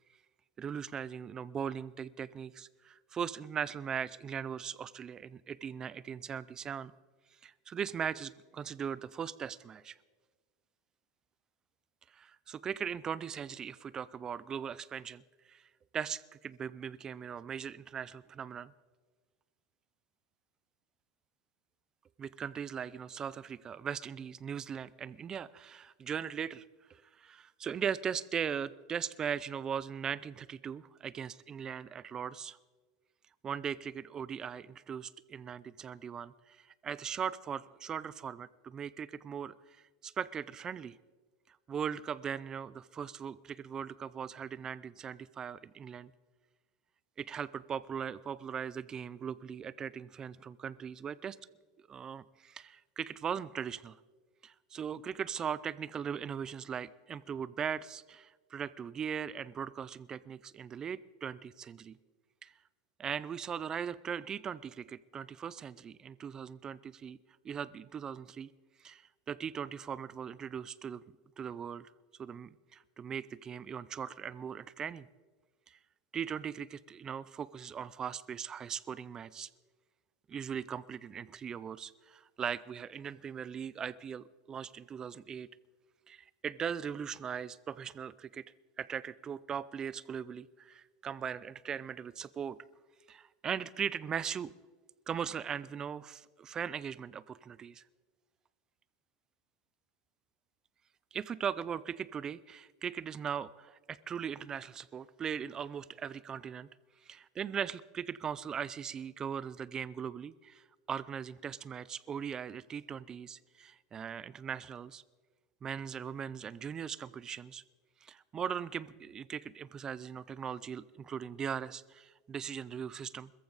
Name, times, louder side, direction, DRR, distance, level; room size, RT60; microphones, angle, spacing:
voice 1, 0.6-6.9 7.4-9.9 12.1-15.2 15.5-15.6 15.9-18.7 22.2-26.6 26.9-32.6 33.4-39.5 40.0-41.0 41.7-46.1 47.2-51.4 51.9-54.0 54.4-62.0 62.4-62.5 63.0-67.2 67.4-68.5 68.8-71.0 71.4-71.9 72.2-75.1 75.7-75.8 76.1-79.5 80.3-85.5 86.1-88.4 88.8-92.6 93.1-94.5 95.1-97.8 101.1-106.7 107.0-115.0 115.6-117.6 118.0-123.3, right 7 dB, 20° right, 19 dB, 0.4 m, -39 dB
21.5 x 14.0 x 4.0 m, 1.4 s
supercardioid pair, 150°, 3 cm